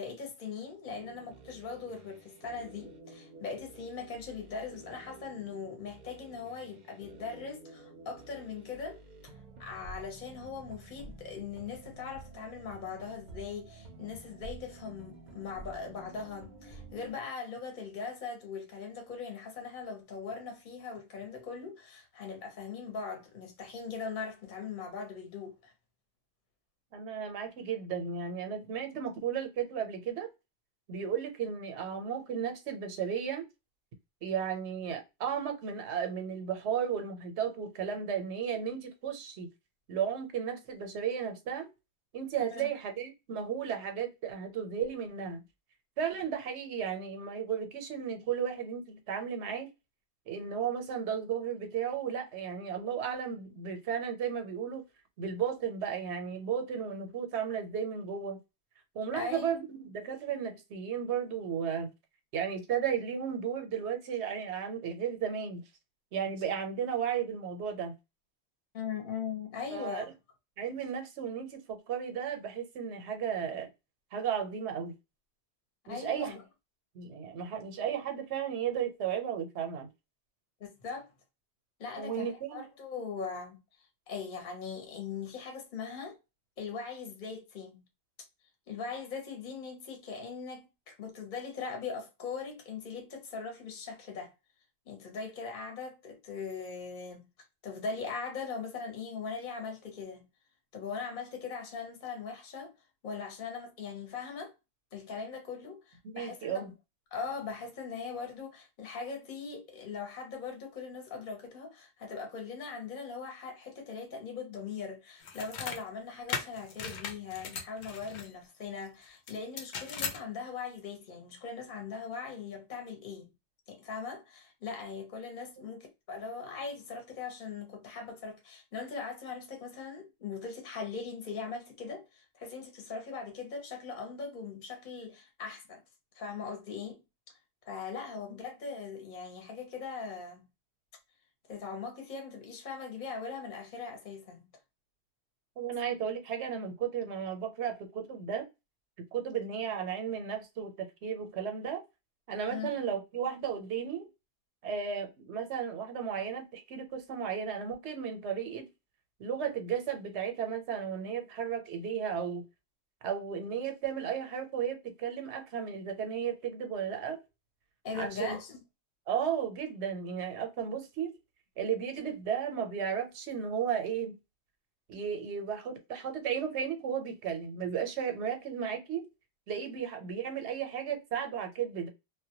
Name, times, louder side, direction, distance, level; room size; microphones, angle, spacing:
voice 1, 0.0-9.0 9.6-25.7 42.5-42.7 59.1-59.6 68.7-70.1 75.8-76.4 80.6-81.1 81.8-83.6 84.1-86.2 86.6-87.8 88.7-94.3 94.9-97.3 97.6-100.2 100.7-102.7 103.0-104.5 104.9-106.7 107.1-123.3 123.7-135.8 136.1-137.0 137.7-140.4 141.5-144.5 152.5-152.7 167.8-168.6, left 5 dB, 55° left, 0.8 m, -40 dB
sound 1, 0.8-17.1, right 3 dB, 55° right, 0.6 m, -51 dB
voice 2, 26.9-30.3 30.9-33.5 34.2-39.5 39.9-41.7 42.1-45.4 46.0-49.7 50.3-54.8 55.2-58.4 58.9-61.9 62.3-65.6 66.1-68.0 69.7-70.0 70.6-73.7 74.1-74.9 75.9-76.3 76.9-79.9 82.0-82.7 106.1-106.7 125.6-125.7 138.3-138.4 145.6-148.4 149.1-151.8 152.3-154.1 154.6-158.7 159.2-162.4 163.0-167.2 167.9-168.4 169.1-171.1 171.6-174.2 174.9-179.1 179.5-181.9, right 7 dB, 90° right, 0.9 m, -34 dB
sound 2, 115.2-115.8 116.3-118.3 119.3-120.2, left 5 dB, 85° left, 0.9 m, -37 dB
2.2 x 2.1 x 2.7 m
omnidirectional pair, 1.1 m